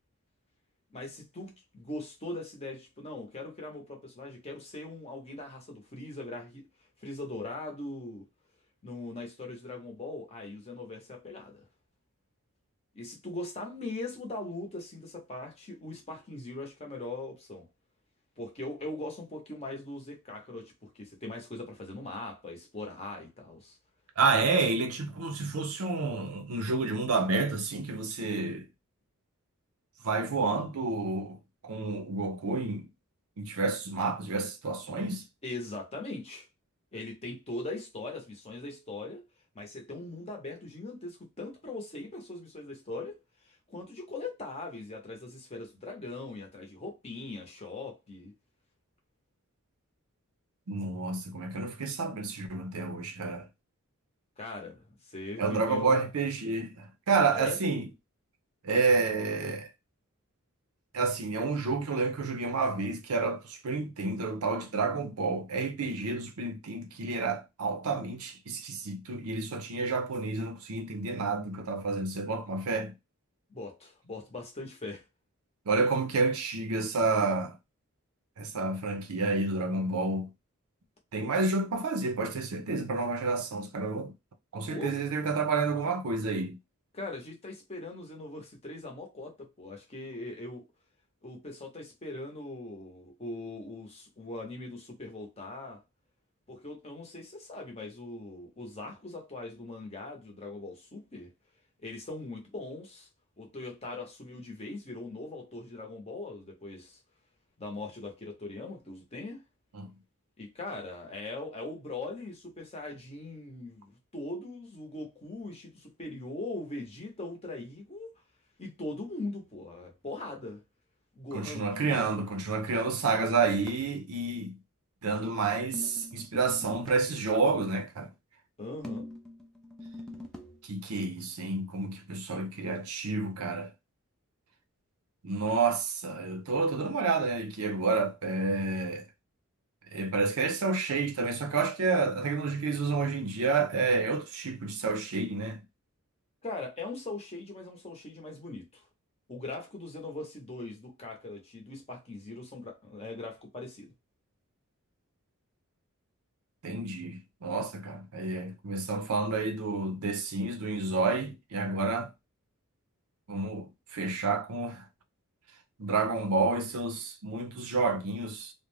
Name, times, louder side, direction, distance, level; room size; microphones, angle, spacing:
voice 1, 0.9-6.7 7.0-8.3 8.8-11.7 12.9-17.7 18.4-23.8 35.4-36.5 36.9-39.2 39.5-48.3 54.4-56.0 57.3-57.6 73.5-75.0 84.7-84.9 86.9-90.6 91.2-95.8 96.5-101.3 101.8-103.1 103.4-107.0 107.6-109.4 110.4-118.1 118.6-120.6 121.1-122.2 128.6-129.1 146.4-148.9 149.3-153.9, left 2 dB, 30° left, 0.7 m, -40 dB
voice 2, 24.2-28.7 30.0-32.9 33.4-35.2 50.7-53.5 55.4-57.9 58.6-59.7 60.9-72.9 75.7-77.6 78.4-80.3 81.1-84.1 84.5-86.6 109.7-109.9 121.3-124.5 125.0-128.1 130.6-133.7 135.2-139.0 139.9-145.6 156.6-162.1 163.3-164.9 165.8-168.5, right 4 dB, 75° right, 0.6 m, -29 dB
sound 1, 123.5-123.9 125.7-127.1 128.8-130.6, left 1 dB, 5° left, 0.3 m, -43 dB
2.4 x 2.1 x 3.1 m
head